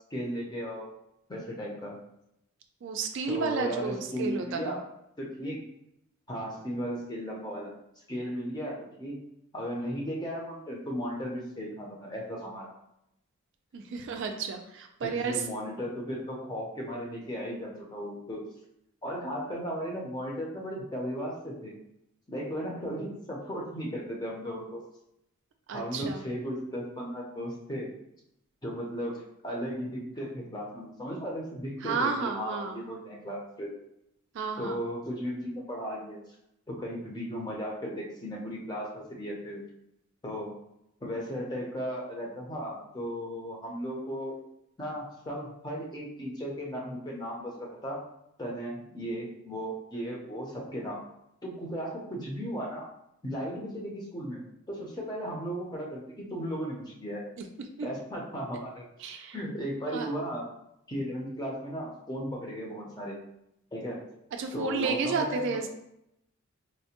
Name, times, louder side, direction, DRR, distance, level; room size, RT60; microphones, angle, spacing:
voice 1, 0.1-0.9 1.3-2.0 3.3-4.8 5.2-5.6 6.3-7.7 8.1-9.2 9.5-12.7 15.0-18.4 19.0-21.7 22.3-24.8 25.7-27.9 28.6-33.8 34.6-36.2 36.7-39.6 40.2-40.5 41.0-44.3 44.8-48.0 48.4-51.0 51.4-52.9 53.2-54.4 54.7-57.2 57.8-60.4 60.9-63.2 63.7-64.0 64.5-65.7, equal, 20° left, -2 dB, 0.6 m, -36 dB
voice 2, 2.8-4.8 13.7-15.4 25.7-26.2 31.8-32.8 34.3-34.8 57.8-57.9 59.0-59.3 59.9-60.1 64.4-65.7, right 4 dB, 55° right, 4 dB, 0.3 m, -32 dB
4.1 x 2.1 x 2.8 m, 0.81 s
head